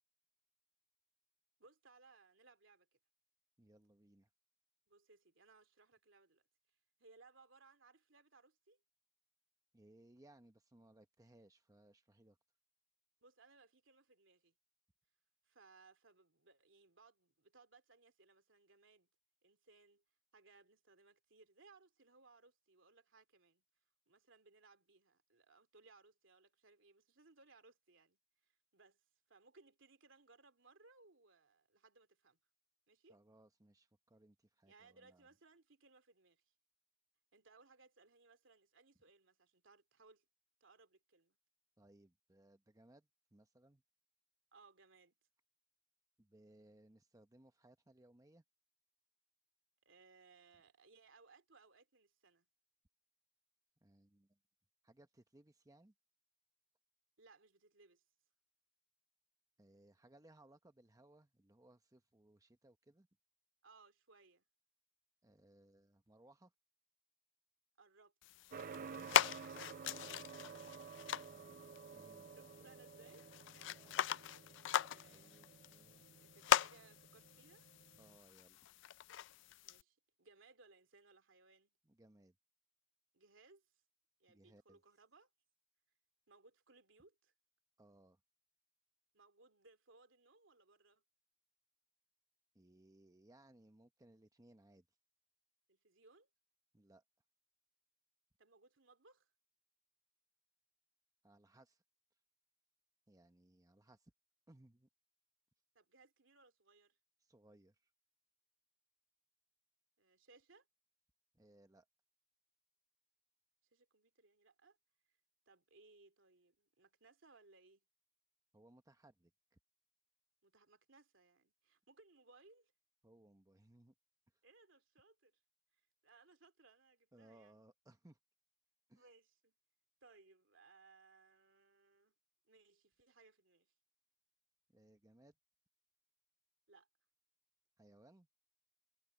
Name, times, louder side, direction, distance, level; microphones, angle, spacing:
voice 1, 1.6-2.9 4.9-6.5 7.0-8.8 13.2-14.5 15.4-19.1 19.4-20.0 20.3-23.6 24.1-29.0 29.3-32.4 32.9-33.2 34.7-36.4 37.3-40.3 40.6-41.4 44.5-45.2 49.8-52.5 57.2-58.0 63.6-64.5 67.8-68.5 70.0-70.5 72.4-73.2 73.6-73.8 74.9-75.4 76.2-77.7 79.6-81.8 83.1-83.7 84.2-85.3 86.3-87.3 89.1-91.0 95.7-96.3 98.4-99.3 105.7-107.0 110.0-110.7 113.7-114.8 115.5-117.9 120.4-122.7 124.4-125.4 126.0-127.6 128.9-129.5 130.0-132.1 132.4-133.7 136.7-136.9, right 3 dB, 75° right, 2.9 m, -66 dB
voice 2, 3.6-4.3 9.7-12.4 33.1-35.3 41.8-43.8 46.2-48.4 53.8-54.4 54.8-55.9 59.6-63.1 65.2-66.5 68.8-69.1 71.3-72.3 72.6-72.7 73.7-74.1 75.0-76.1 77.9-78.7 81.8-82.3 84.3-84.8 87.8-88.2 92.5-94.9 96.7-97.0 101.2-101.8 103.1-104.1 104.5-104.9 107.2-107.9 111.3-111.9 118.5-119.6 123.0-123.9 127.1-128.2 128.9-129.1 134.7-135.3 137.8-138.3, right 1 dB, 20° right, 0.9 m, -66 dB
sound 1, 68.2-79.8, left 10 dB, 65° left, 0.3 m, -40 dB
sound 2, 68.5-78.2, right 6 dB, 45° right, 0.4 m, -53 dB
head